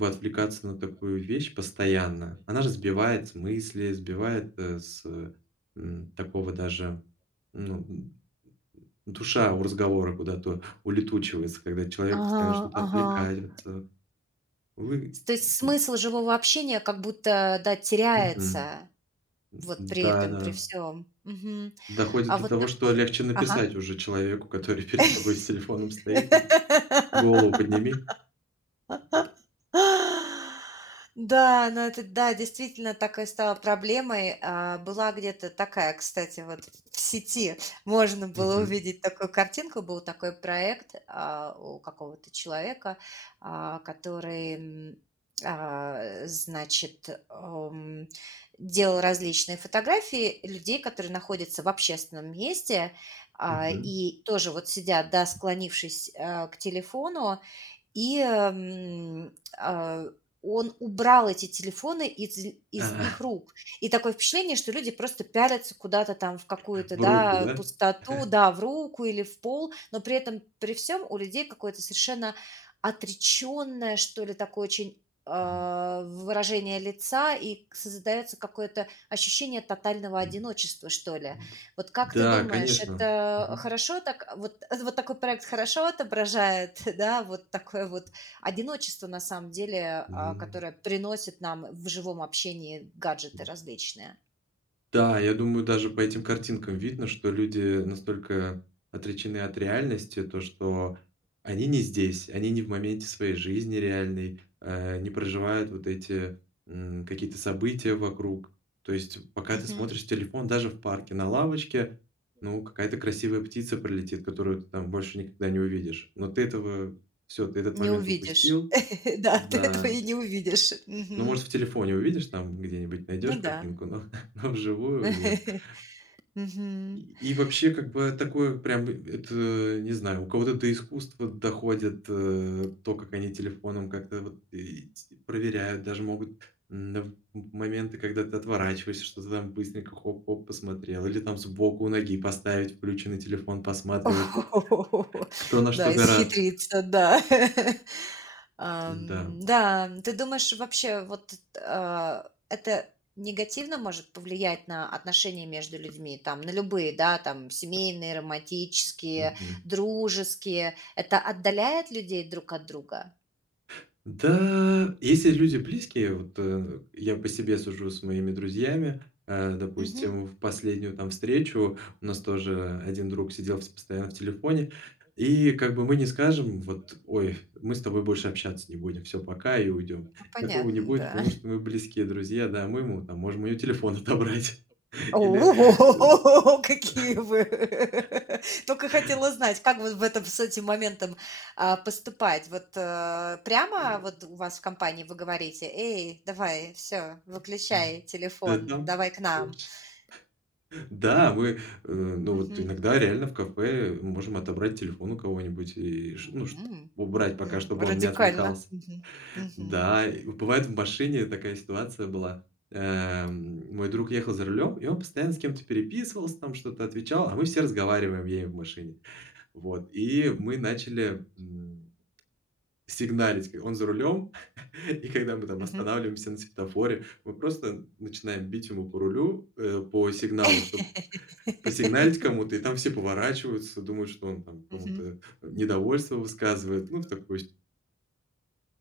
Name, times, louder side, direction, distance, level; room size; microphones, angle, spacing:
voice 1, 0.0-5.3 5.8-7.0 7.5-8.1 9.1-13.8 14.8-15.1 18.2-18.6 19.5-20.5 21.9-26.4 27.1-27.9 29.1-29.2 38.4-38.7 53.5-53.9 62.8-63.2 66.7-67.6 68.1-68.2 75.5-75.6 80.2-80.3 81.4-81.5 82.1-83.0 83.5-83.6 90.1-90.5 94.9-98.6 98.9-100.9 101.4-104.3 104.6-106.3 106.7-108.4 108.8-111.9 112.4-116.9 117.3-118.6 119.5-119.9 121.2-125.3 126.9-134.8 135.3-136.3 136.7-144.3 145.5-146.3 148.9-149.3 159.2-159.6 163.7-169.0 169.3-174.9 175.2-176.8 177.1-180.1 180.4-184.5 184.9-185.7 187.0-187.1 188.9-189.1 197.7-197.8 198.5-198.9 199.4-199.7 200.1-200.2 200.7-206.5 207.0-208.5 209.0-212.4 212.7-221.8 222.9-230.6 231.6-237.4, right 1 dB, 50° right, 2.0 m, -29 dB
voice 2, 12.1-13.3 15.3-18.8 19.6-23.0 23.3-23.7 25.0-25.5 26.1-27.6 28.9-29.3 29.7-36.6 36.9-40.8 41.1-44.9 45.4-59.3 59.6-60.1 60.4-63.4 63.6-67.5 67.8-74.9 75.3-87.4 87.7-94.1 109.5-109.9 117.7-121.4 123.2-123.7 125.0-126.1 126.4-127.6 144.0-152.2 152.6-152.8 153.2-163.0 169.8-170.1 180.3-181.3 185.1-200.0 202.3-202.7 206.2-206.9 207.4-209.0 209.3-209.8 210.1-210.2 225.6-225.8 230.4-231.2 231.6-231.9 234.7-235.0, right 2 dB, 15° right, 0.6 m, -28 dB
16.0 x 5.9 x 6.3 m
head